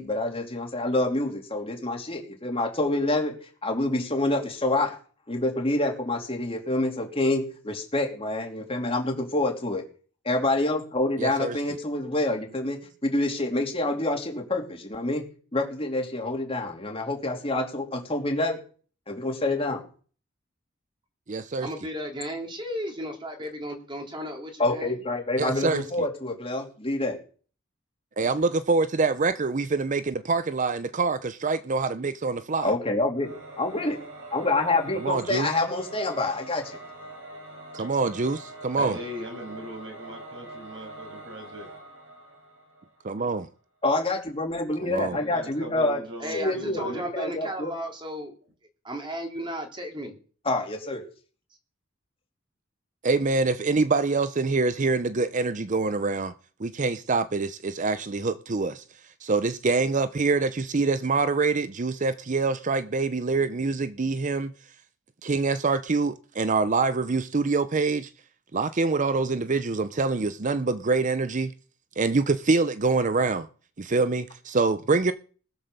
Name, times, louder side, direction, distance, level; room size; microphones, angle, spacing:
voice 1, 0.0-3.3 3.6-5.0 5.3-9.8 10.2-15.2 15.5-18.6 19.1-19.9 24.6-27.2 32.6-34.0 34.3-36.8 43.8-46.0 46.3-47.7 50.4-51.0, left 2 dB, 30° left, 3.0 m, -27 dB
voice 2, 11.2-11.6 21.3-21.7 25.4-25.8 28.2-32.7 34.9-35.5 37.7-39.0 43.0-43.5 44.8-45.2 53.0-56.3 56.6-58.8 59.2-64.5 65.2-68.1 68.5-71.5 72.0-73.5 73.8-75.1, right 3 dB, 40° right, 0.6 m, -25 dB
voice 3, 21.6-25.0 46.2-48.4 48.8-50.2, equal, 25° right, 3.1 m, -34 dB
Singing / Musical instrument, 33.1-43.2, right 2 dB, 85° right, 5.3 m, -43 dB
voice 4, 38.8-41.7 44.8-47.1, equal, 65° right, 6.7 m, -39 dB
19.5 x 7.8 x 6.8 m
head